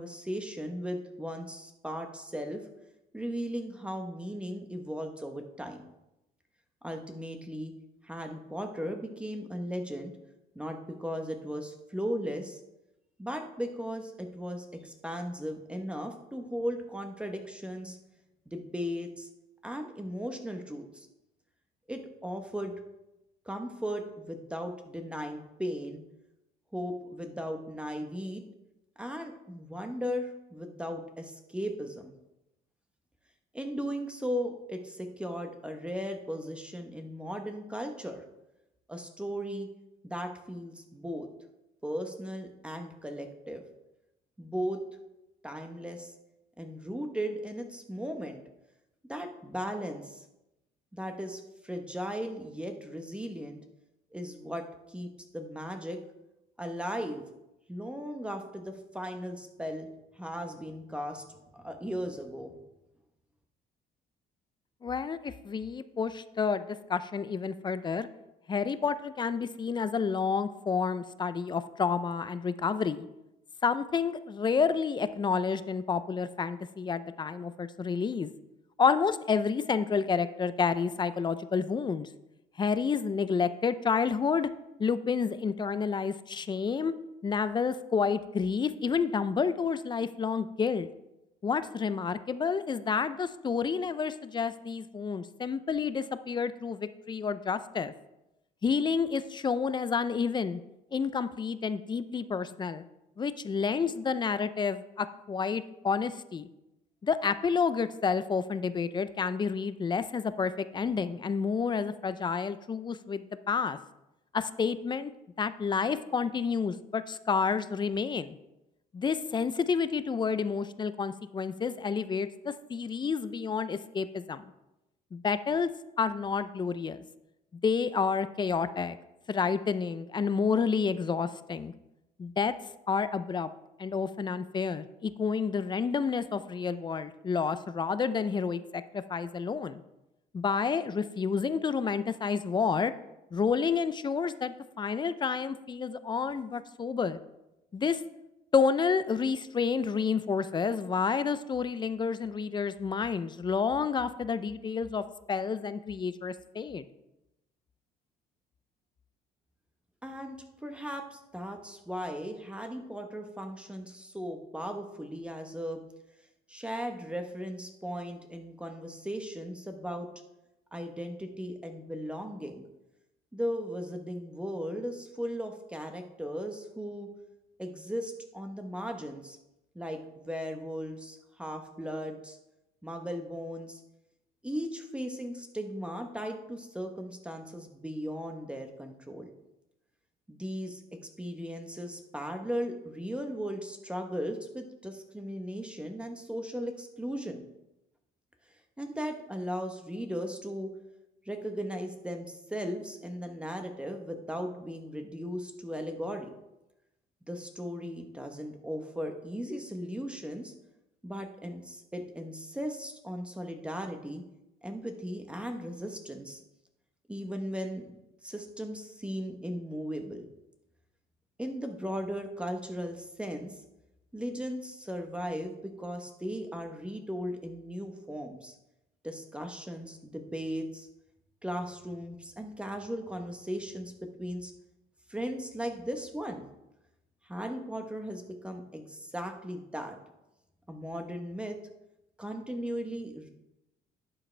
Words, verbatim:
conversation with one's part self, revealing how meaning evolves over time. Ultimately, Harry Potter became a legend not because it was flawless, but because it was expansive enough to hold contradictions, debates, and emotional truths. It offered comfort without denying pain, hope without naivete, and wonder without escapism. In doing so, it secured a rare position in modern culture, a story that feels both personal and collective, both timeless and rooted in its moment. That balance, that is fragile yet resilient, is what keeps the magic alive long after the final spell has been cast uh, years ago. Well, if we push the discussion even further, Harry Potter can be seen as a long form study of trauma and recovery, something rarely acknowledged in popular fantasy at the time of its release. Almost every central character carries psychological wounds. Harry's neglected childhood, Lupin's internalized shame, Neville's quiet grief, even Dumbledore's lifelong guilt. What's remarkable is that the story never suggests these wounds simply disappeared through victory or justice. Healing is shown as uneven, incomplete, and deeply personal, which lends the narrative a quiet honesty. The epilogue itself, often debated, can be read less as a perfect ending and more as a fragile truce with the past, a statement that life continues but scars remain. This sensitivity toward emotional consequences elevates the series beyond escapism. Battles are not glorious, they are chaotic, frightening, and morally exhausting. Deaths are abrupt and often unfair, echoing the randomness of real world loss rather than heroic sacrifice alone. By refusing to romanticize war, Rowling ensures that the final triumph feels earned but sober. This tonal restraint reinforces why the story lingers in readers' minds long after the details of spells and creatures fade. And perhaps that's why Harry Potter functions so powerfully as a shared reference point in conversations about identity and belonging. The Wizarding world is full of characters who exist on the margins, like werewolves, half bloods, muggleborns, each facing stigma tied to circumstances beyond their control. These experiences parallel real world struggles with discrimination and social exclusion, and that allows readers to recognize themselves in the narrative without being reduced to allegory. The story doesn't offer easy solutions, but ins- it insists on solidarity, empathy, and resistance, even when systems seem immovable. In the broader cultural sense, legends survive because they are retold in new forms. Discussions, debates, classrooms, and casual conversations between friends like this one. Harry Potter has become exactly that, a modern myth continually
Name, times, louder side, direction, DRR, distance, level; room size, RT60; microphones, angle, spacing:
voice 1, 0.0-2.6 3.1-5.9 6.8-7.7 8.0-10.1 10.5-12.6 13.2-18.0 18.5-19.3 19.6-21.1 21.9-22.7 23.5-26.0 26.7-28.4 29.0-32.1 33.5-38.2 38.9-39.7 40.0-41.3 41.8-43.6 44.4-44.8 45.4-46.1 46.6-48.4 49.1-50.3 50.9-53.6 54.1-56.0 56.6-57.2 57.7-59.9 60.1-62.5 160.0-165.8 166.5-170.1 170.7-172.6 173.3-177.1 177.6-179.4 179.7-182.4 182.8-183.8 184.4-189.3 190.3-190.8 191.2-197.4 198.8-200.7 201.2-206.3 207.3-210.5 211.0-214.2 214.6-216.4 217.1-217.9 218.2-220.3 221.4-223.6 224.1-228.5 229.0-230.9 231.4-233.9 234.2-234.5 235.1-236.4 237.2-240.0 240.7-241.6 242.2-243.3, equal, 5° right, 4 dB, 1.1 m, -37 dB
voice 2, 64.8-68.1 68.5-73.1 73.6-78.3 78.8-82.1 82.6-84.5 84.8-86.9 87.2-90.9 91.4-97.9 98.6-100.6 100.9-102.8 103.2-106.5 107.0-113.8 114.3-115.1 115.4-118.4 118.9-124.4 125.1-125.7 126.0-127.0 127.6-129.0 129.3-131.7 132.2-132.5 132.9-133.5 133.8-139.8 140.3-142.9 143.3-147.2 147.7-148.0 148.5-156.8, left 5 dB, 25° left, 13 dB, 0.5 m, -30 dB
11.5 x 7.6 x 3.4 m, 0.93 s
cardioid pair, 110°, 17 cm